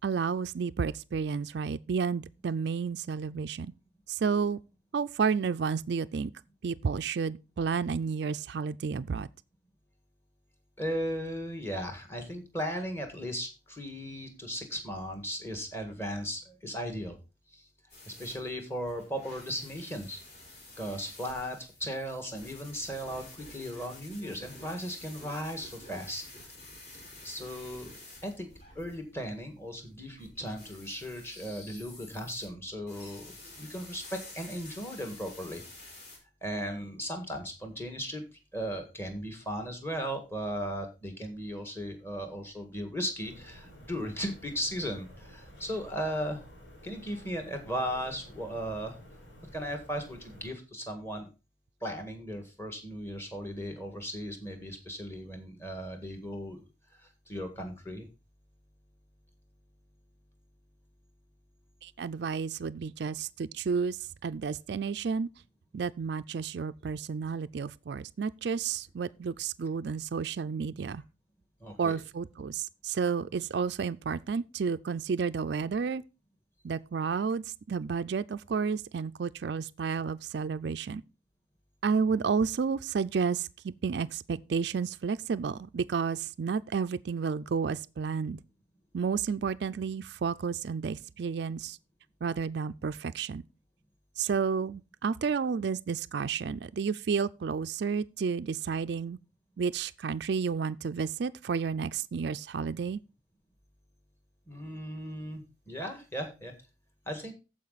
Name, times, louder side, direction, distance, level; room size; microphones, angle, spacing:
voice 1, 0.0-3.7 4.1-4.6 4.9-6.3 6.6-9.3 61.8-65.3 65.7-71.0 71.8-76.0 76.6-81.0 81.8-88.4 88.9-91.8 92.2-93.4 94.2-99.2 99.6-103.0, right 5 dB, 55° right, 0.4 m, -31 dB
voice 2, 10.8-17.2 17.5-17.7 18.1-20.2 20.8-26.5 27.2-28.0 28.2-28.5 28.8-36.0 36.4-46.5 46.8-49.0 49.5-51.3 51.8-56.6 56.9-58.1 71.6-71.9 104.5-106.5 107.1-107.3, equal, 15° left, 1.7 m, -37 dB
sound 1, 17.9-29.3 30.2-32.5 32.9-36.2, left 2 dB, 40° left, 4.4 m, -50 dB
sound 2, 43.2-50.5, equal, 70° left, 4.5 m, -52 dB
14.0 x 5.1 x 4.0 m
head